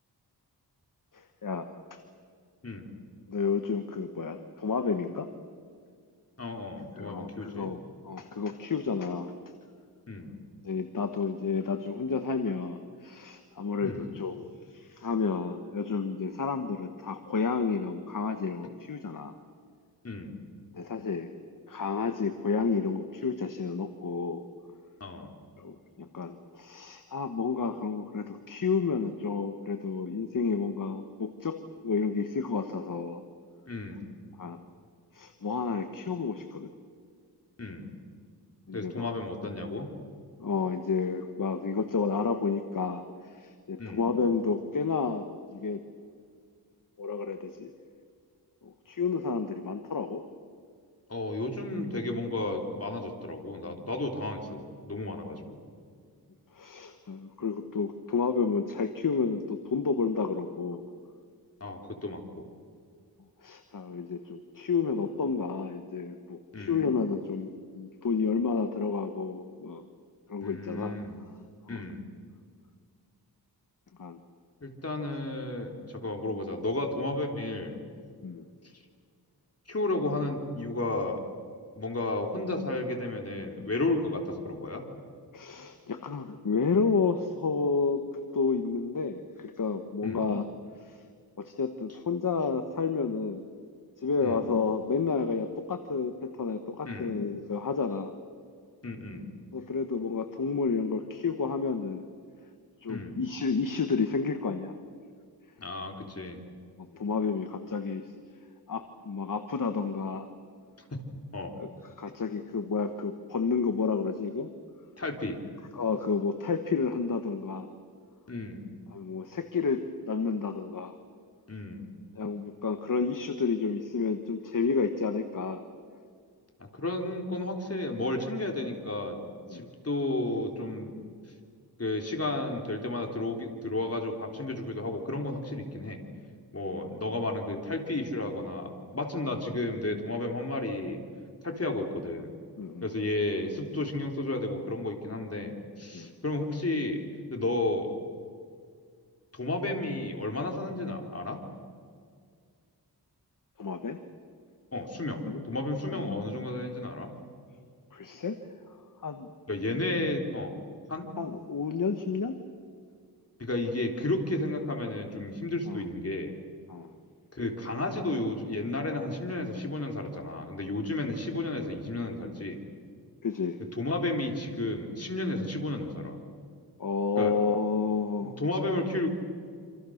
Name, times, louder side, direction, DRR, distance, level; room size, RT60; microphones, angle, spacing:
voice 1, 1.1-2.0 3.3-5.3 7.0-9.3 10.6-19.3 20.7-21.3 21.7-24.4 25.6-33.2 34.4-34.6 35.1-36.7 38.7-39.1 40.4-45.2 45.5-45.8 47.0-47.7 48.6-50.2 56.5-60.8 63.4-69.8 70.3-71.0 71.7-71.9 74.0-74.2 78.2-78.4 85.3-88.0 88.3-90.5 90.8-91.0 91.4-93.4 94.0-98.1 99.5-102.1 102.8-104.7 106.8-108.1 108.7-110.3 111.6-111.7 112.0-114.5 115.7-117.7 118.9-120.9 122.1-125.6 129.5-129.7 142.6-142.9 145.9-146.1 153.6-154.0 155.2-155.4 155.9-156.1 157.9-158.4 159.0-159.3 161.2-162.4 165.7-165.8 166.7-166.9 173.2-173.6 176.8-178.4, left 5 dB, 50° left, 8 dB, 1.4 m, -31 dB
voice 2, 6.4-7.7 10.1-10.3 13.8-14.1 20.0-20.3 25.0-25.3 33.7-34.0 37.6-37.9 38.7-39.9 43.8-44.0 51.1-55.6 61.6-62.4 66.5-66.8 70.4-71.2 71.7-72.0 74.6-77.8 79.7-81.2 81.8-84.9 90.0-90.2 94.2-94.4 96.9-97.1 98.8-99.3 102.9-103.2 105.6-106.4 110.9-111.0 111.3-111.6 115.0-115.4 118.3-118.7 121.5-121.8 126.8-129.2 129.5-131.0 131.8-136.0 136.5-141.0 141.4-142.3 142.8-147.0 147.3-147.9 149.4-151.4 154.7-157.1 159.5-160.5 160.9-161.1 163.4-166.3 167.3-172.6 173.8-176.2 177.2-177.3 178.2-179.2, left 2 dB, 35° left, 2 dB, 3.8 m, -32 dB
27.5 x 26.5 x 6.6 m, 2.1 s
wide cardioid pair, 90°, 40 cm